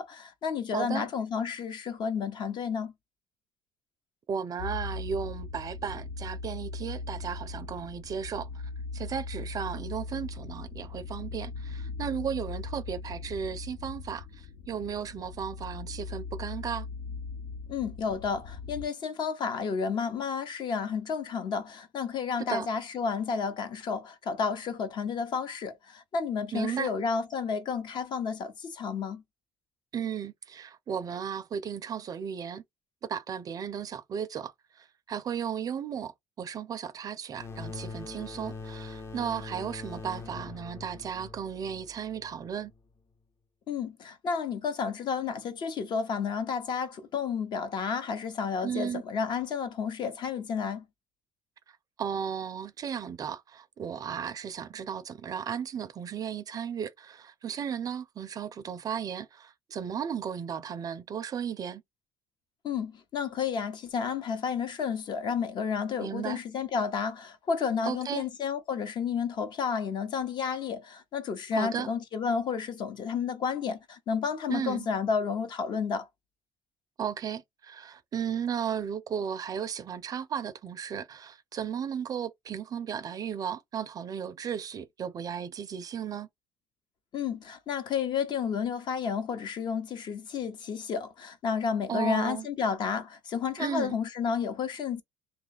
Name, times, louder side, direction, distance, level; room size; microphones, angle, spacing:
voice 1, 0.0-2.9 17.7-29.2 43.7-50.8 62.6-76.1 87.1-95.0, left 6 dB, 50° left, 0.9 m, -31 dB
voice 2, 0.7-1.1 4.3-8.5 8.9-16.9 22.5-22.7 26.5-26.9 29.9-32.6 33.1-36.1 36.4-42.7 48.6-49.0 52.0-61.8 66.0-66.4 67.8-68.3 71.5-71.9 74.5-74.9 77.0-86.3 91.9-92.5 93.6-93.9, right 8 dB, 40° right, 0.4 m, -35 dB
sound 1, 4.6-18.9, left 4 dB, 80° left, 0.7 m, -39 dB
Ship Horn Distant, 37.3-42.8, left 4 dB, 25° left, 0.6 m, -42 dB
2.8 x 2.3 x 4.0 m
cardioid pair, 110°, 10 cm